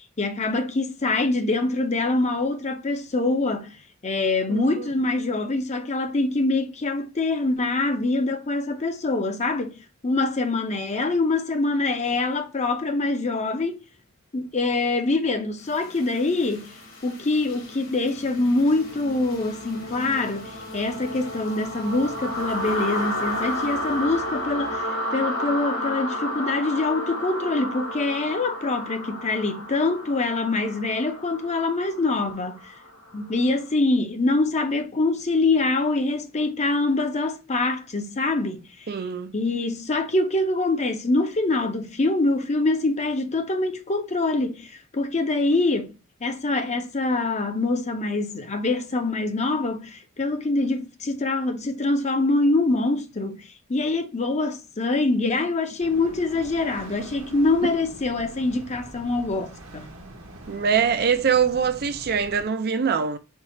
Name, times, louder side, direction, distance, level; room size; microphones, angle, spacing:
voice 1, 0.2-3.8 4.0-13.8 14.3-16.7 17.0-32.7 33.1-38.7 39.3-45.9 46.2-59.9, left 2 dB, 35° left, 0.7 m, -24 dB
voice 2, 4.5-4.9 38.9-39.3 60.5-63.2, right 6 dB, 50° right, 0.5 m, -23 dB
sound 1, 15.7-33.5, left 1 dB, 65° left, 1.7 m, -32 dB
sound 2, 55.8-62.4, right 1 dB, 70° right, 1.2 m, -44 dB
4.5 x 2.4 x 4.2 m
head